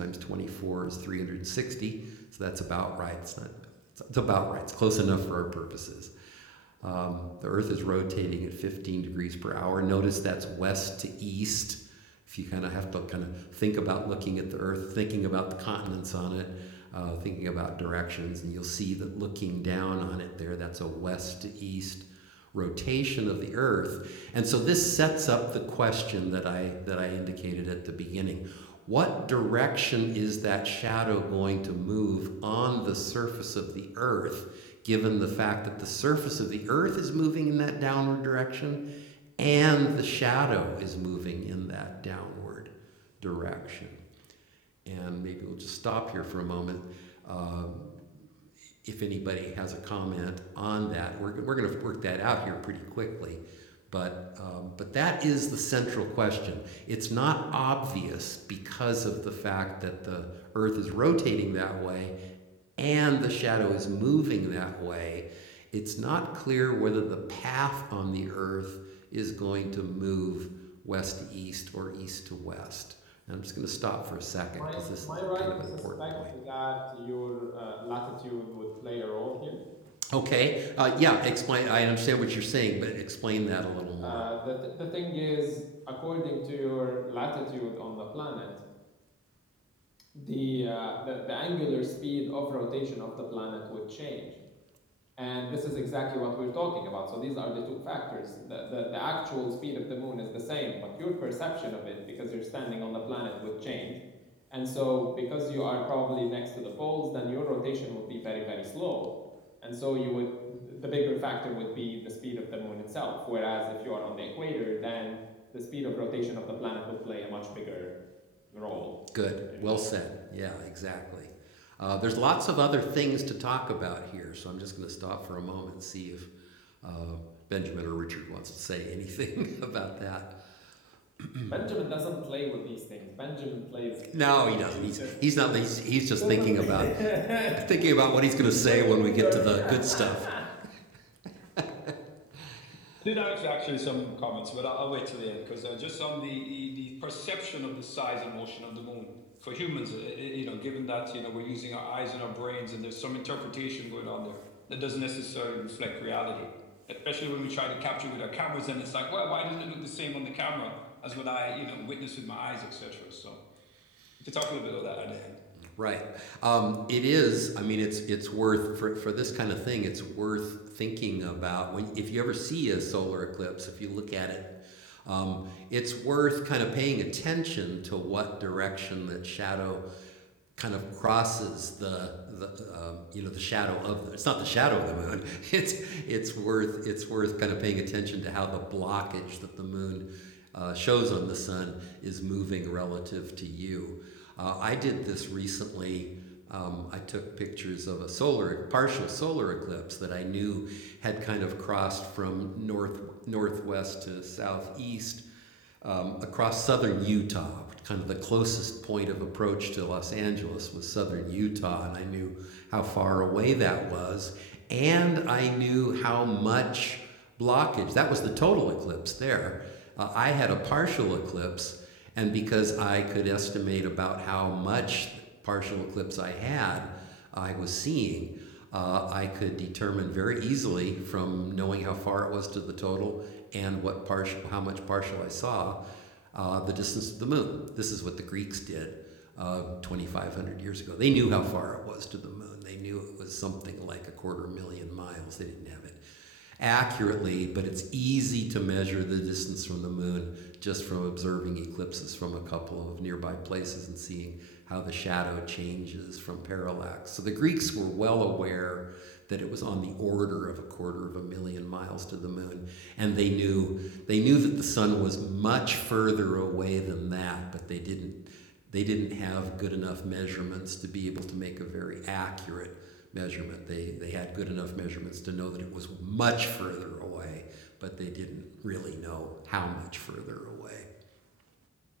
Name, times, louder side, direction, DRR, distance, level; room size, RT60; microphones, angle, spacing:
voice 1, 0.0-1.9 2.4-3.2 4.1-6.0 6.8-11.6 12.3-13.3 13.6-16.4 16.9-21.9 22.5-25.4 25.7-28.4 28.9-34.3 34.8-38.8 39.4-42.6 43.2-43.8 44.9-46.8 47.3-47.9 49.0-53.4 53.9-54.1 54.4-56.6 56.9-59.2 59.4-60.2 60.5-62.1 62.8-65.2 65.7-68.6 69.1-70.4 70.8-72.8 73.3-75.0 75.4-75.6 75.8-76.3 80.1-84.2 119.1-121.3 121.8-126.2 126.8-127.2 127.5-130.2 131.2-131.5 134.1-136.9 137.7-140.2 141.6-141.9 142.3-142.6 165.8-170.4 170.8-174.4 175.1-175.4 175.7-179.8 180.6-190.0 190.5-191.7 192.0-193.9 194.4-196.0 196.5-197.0 197.6-202.9 203.3-205.1 205.8-212.3 212.7-217.0 217.4-219.5 220.0-221.7 222.2-225.1 225.4-226.9 227.4-228.3 228.7-233.1 233.5-235.7 236.3-238.9 239.4-245.8 246.6-250.3 250.6-254.3 254.7-258.8 259.3-260.5 260.8-263.7 264.1-267.4 267.7-268.1 268.7-272.7 273.1-277.4 277.8-280.8, right 5 dB, 85° right, 7 dB, 0.4 m, -30 dB
voice 2, 74.5-79.6 84.0-88.5 90.1-94.3 95.2-104.0 104.5-109.1 109.6-115.2 115.5-117.9 118.5-118.9 119.5-119.8 131.5-134.2 134.7-135.1 136.1-137.7 138.4-140.4, equal, ahead, -4 dB, 0.7 m, -34 dB
voice 3, 142.6-149.1 149.4-154.4 154.7-156.5 157.1-160.7 161.0-163.4 164.2-165.3, left 2 dB, 30° left, 3 dB, 0.4 m, -35 dB
5.5 x 3.3 x 2.5 m, 1.2 s
head